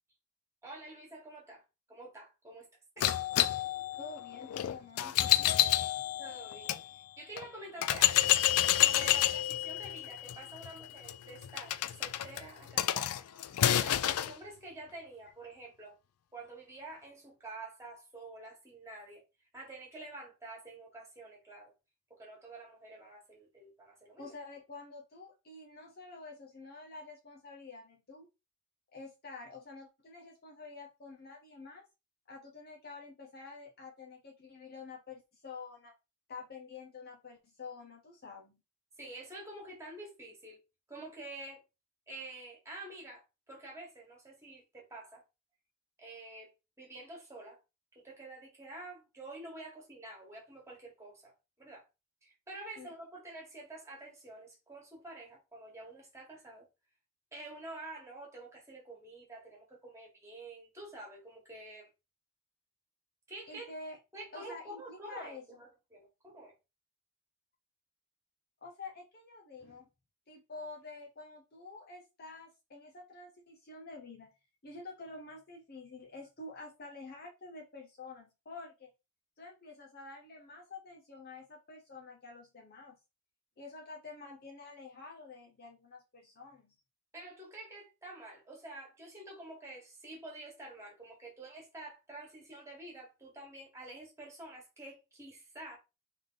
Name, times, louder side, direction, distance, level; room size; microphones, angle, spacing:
voice 1, 0.6-1.6 1.9-2.7 3.0-3.2 6.2-8.4 8.8-16.0 16.3-19.2 19.5-21.7 22.1-24.3 39.0-40.6 40.9-41.6 42.1-45.2 46.0-47.6 48.0-51.9 52.2-56.7 57.3-61.9 63.3-63.7 64.1-66.5 87.1-95.8, right 2 dB, 15° right, 1.8 m, -48 dB
sound 1, 3.0-6.8 7.4-7.5 7.8-14.3, left 13 dB, 85° left, 0.4 m, -29 dB
voice 2, 4.0-5.5 5.9-6.0 24.2-28.3 28.9-31.8 32.3-35.9 36.3-38.6 52.8-52.9 63.5-64.0 64.3-65.4 68.6-69.9 70.3-74.3 74.6-78.9 79.4-82.9 83.6-86.7, left 3 dB, 45° left, 0.8 m, -48 dB
3.6 x 3.4 x 4.0 m
head